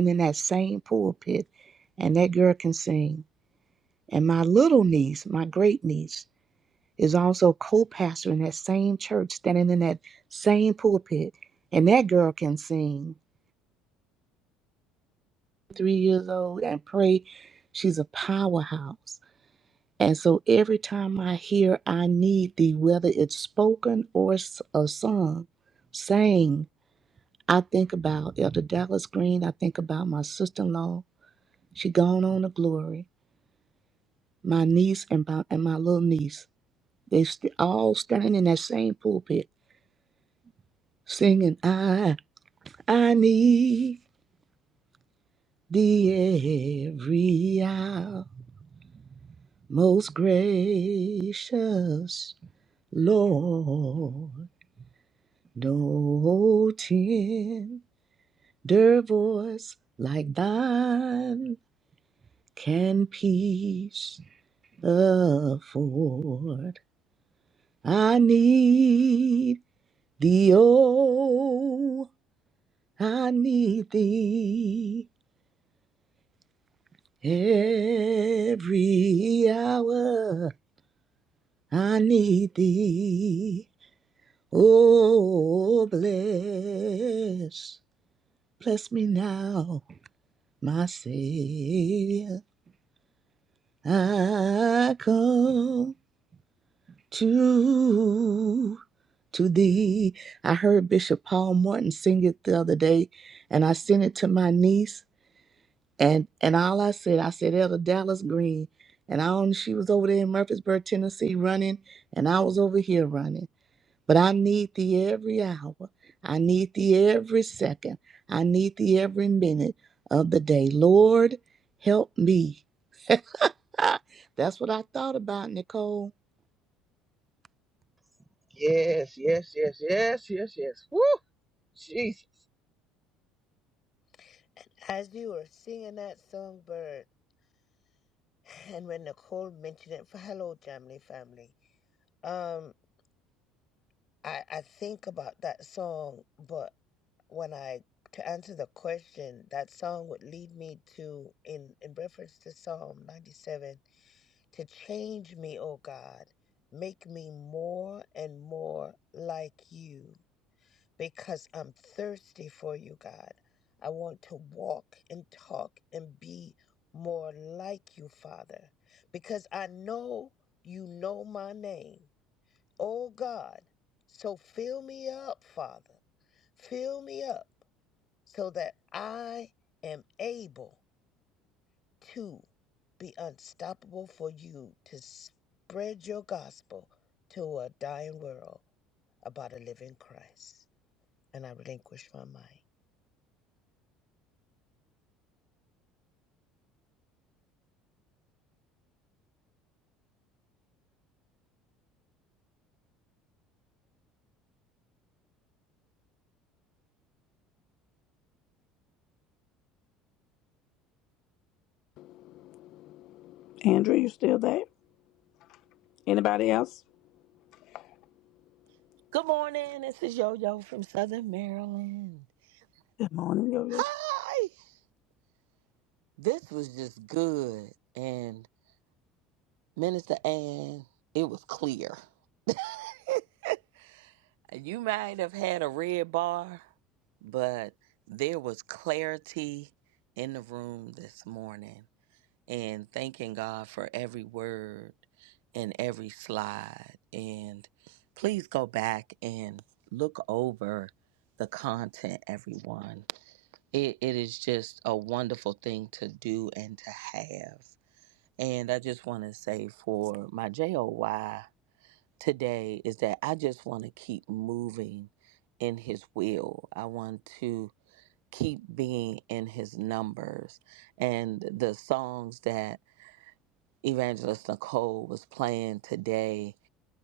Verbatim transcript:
in that same pulpit, and that girl can sing. And my little niece, my great niece, is also co-pastor in that same church, standing in that same pulpit, and that girl can sing. Three years old and pray. She's a powerhouse. And so every time I hear I need thee, whether it's spoken or a song, sang, I think about Elder Dallas Green. I think about my sister-in-law. She gone on to glory. My niece and my, and my little niece. They st- all standing in that same pulpit, singing, I, I need thee every hour, most gracious Lord. No tender voice like thine can peace afford. I need thee, oh, I need thee every hour. I need thee. Oh, bless, bless me now, my Savior. I come to, to thee. I heard Bishop Paul Morton sing it the other day, and I sent it to my niece. And and all I said, I said, Elder Dallas Green. And I don't, she was over there in Murfreesboro, Tennessee running, and I was over here running. But I need thee every hour. I need thee every second. I need thee every minute of the day. Lord, help me. That's what I thought about, Nicole. Yes, yes, yes, yes, yes, yes. Woo! Jesus. As you were singing that song, Bird, and when Nicole mentioned it, for hello, Jamley family, um, I, I think about that song, but when I, to answer the question, that song would lead me to, in, in reference to Psalm ninety-seven, to change me, O God, make me more and more like you, because I'm thirsty for you, God. I want to walk and talk and be more like you, Father, because I know you know my name. Oh God, so fill me up, Father. Fill me up so that I am able to be unstoppable for you, to spread your gospel to a dying world about a living Christ. And I relinquish my mind. Andrew, you still there? Anybody else? Good morning. This is Yo-Yo from Southern Maryland. Good morning, Yo-Yo. Hi. This was just good. And Minister Ann, it was clear. You might have had a red bar, but there was clarity in the room this morning. And thanking God for every word and every slide. And please go back and look over the content, everyone. It, it is just a wonderful thing to do and to have. And I just want to say for my J O Y today is that I just want to keep moving in his will. I want to keep being in his numbers. And the songs that Evangelist Nicole was playing today,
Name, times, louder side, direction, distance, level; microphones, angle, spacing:
voice 1, 0.0-1.7 2.0-3.2 4.1-6.2 7.0-11.3 11.7-13.1 15.7-19.0 20.0-25.4 25.9-26.7 27.5-31.0 31.8-33.0 34.4-36.4 37.1-39.4 41.1-42.2 42.9-44.0 45.7-48.2 49.7-52.3 52.9-54.5 55.6-57.8 58.6-61.6 62.6-64.2 64.8-66.7 67.8-69.6 70.2-72.1 73.0-75.1 77.2-80.5 81.7-83.6 84.5-87.8 88.6-89.8 90.6-92.4 93.8-95.9 97.1-98.8 99.3-105.0 106.0-108.7 109.1-113.5 114.1-115.7 116.2-118.0 118.3-119.7 120.1-121.4 121.8-122.6 123.0-126.1, right 6 dB, 35° right, 0.4 m, -24 dB
voice 2, 128.5-131.2 131.8-132.2, right 2 dB, 10° right, 5.1 m, -27 dB
voice 3, 134.2-137.0 138.5-141.5 142.2-142.7 144.2-146.7 147.3-147.8 148.1-154.2 154.5-156.2 156.7-160.2 161.0-163.3 163.8-166.5 166.9-170.3 170.6-172.1 172.8-173.6 174.1-175.8 176.6-177.4 178.3-179.5 179.8-180.7 182.0-182.4 183.0-185.3 185.7-186.8 187.3-188.6 189.2-190.6 191.3-192.6, left 8 dB, 45° left, 7.2 m, -40 dB
voice 4, 212.4-214.7 216.1-216.8 217.7-217.9 223.0-223.8, left 16 dB, 65° left, 0.8 m, -27 dB
voice 5, 219.1-222.2 223.7-224.5 226.2-228.5 229.8-230.8 231.1-232.1 232.5-234.1 234.5-236.7 237.2-237.7 238.1-239.7 240.2-241.8 242.5-244.9 245.2-249.6 249.9-250.9 251.4-253.3 253.7-257.6 258.4-261.5 262.2-265.1 265.6-267.7 268.3-273.3 273.8-276.7, right 21 dB, 85° right, 0.7 m, -33 dB
supercardioid pair, 85°, 0 cm